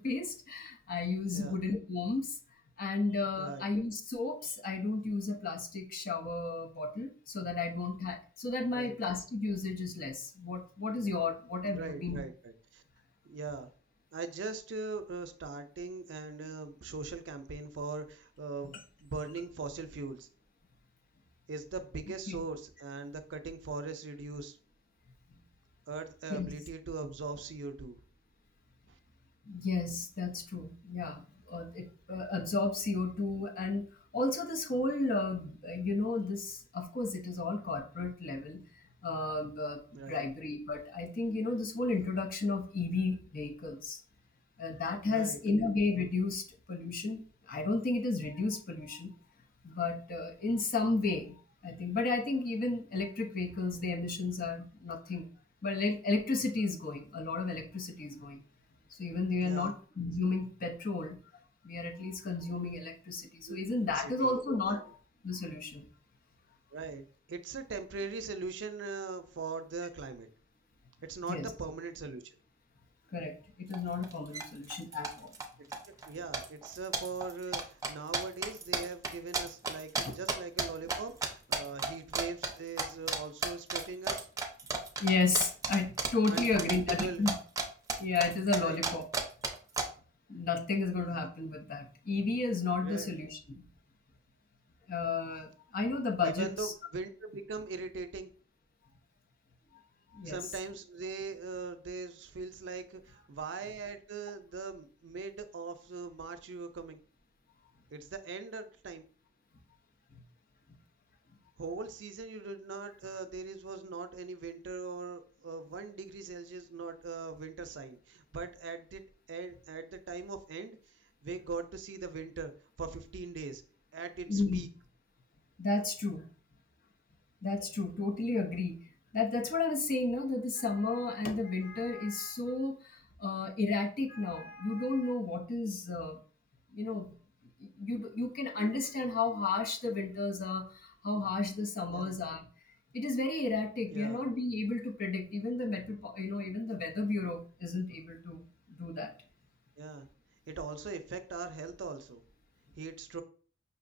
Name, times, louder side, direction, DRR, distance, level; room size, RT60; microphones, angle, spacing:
voice 1, 0.0-2.3 2.8-12.2 18.6-18.8 22.3-22.4 25.3-25.4 26.3-26.5 29.4-33.8 34.1-38.6 39.0-44.0 44.6-47.2 47.5-49.1 49.6-55.3 55.6-58.4 58.9-61.2 61.6-65.0 65.2-65.9 71.3-71.5 73.1-75.3 85.0-87.3 88.0-89.1 90.3-93.6 94.9-96.7 100.1-100.4 124.3-124.7 125.6-126.3 127.4-128.8 129.1-136.2 136.7-137.1 137.6-142.5 142.9-149.1, left 3 dB, 50° left, 2 dB, 0.8 m, -33 dB
voice 2, 11.7-12.8 13.2-13.7 14.1-20.3 21.5-24.6 25.9-28.0 28.9-29.0 39.9-40.3 45.1-46.0 59.4-59.7 63.4-63.6 63.9-64.4 64.7-64.8 66.7-70.3 71.0-72.2 76.1-84.3 86.3-87.3 88.6-88.8 92.8-93.1 96.2-98.3 100.2-107.0 107.9-109.0 111.6-119.0 119.3-120.8 121.2-122.5 122.8-123.6 123.9-124.7 141.9-142.2 143.9-144.2 149.8-150.1 150.5-152.2 152.8-153.2, right 4 dB, 75° right, 9 dB, 0.5 m, -41 dB
riding horse foley, 73.7-73.8 74.0-74.4 74.7-75.4 75.7-76.1 76.3-81.0 81.2-81.9 82.1-82.5 82.8-83.2 83.4-87.6 87.9-89.8, right 4 dB, 20° right, 0.7 m, -32 dB
5.5 x 2.9 x 2.6 m, 0.41 s
head